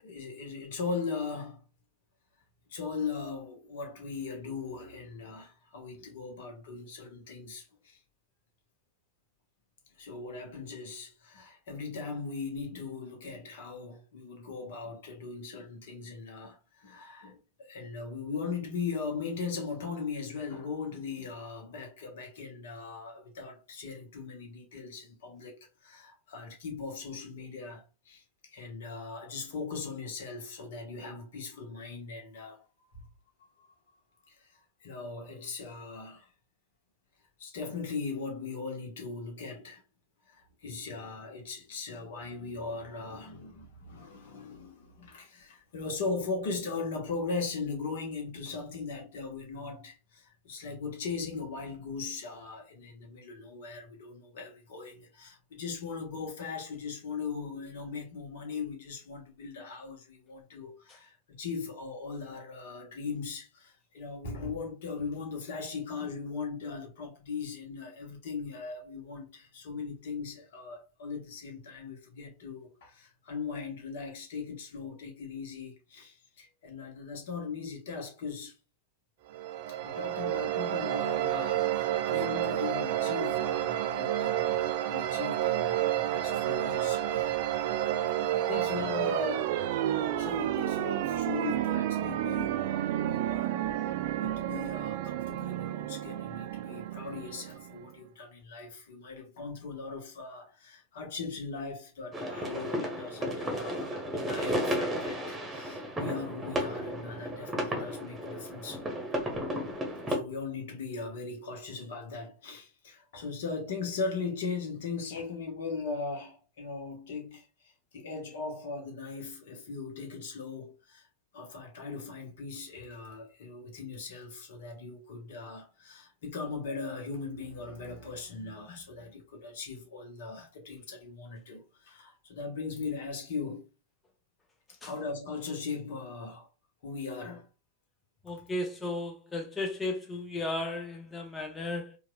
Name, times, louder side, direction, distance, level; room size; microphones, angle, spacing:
voice 1, 0.0-1.6 2.7-8.0 10.0-28.2 28.5-32.6 34.2-34.5 34.8-36.3 37.4-39.8 40.3-78.5 79.8-87.7 88.2-89.6 90.0-108.8 110.0-121.1 121.3-133.7 134.8-136.5 136.8-137.5, left 4 dB, 55° left, 1.1 m, -39 dB
sound 1, 79.3-97.9, right 12 dB, 50° right, 0.4 m, -30 dB
sound 2, 102.1-110.2, equal, 10° right, 1.1 m, -33 dB
voice 2, 138.2-142.0, left 2 dB, 15° left, 0.5 m, -35 dB
4.5 x 2.4 x 2.3 m
figure-of-eight pair, 90°, 0 cm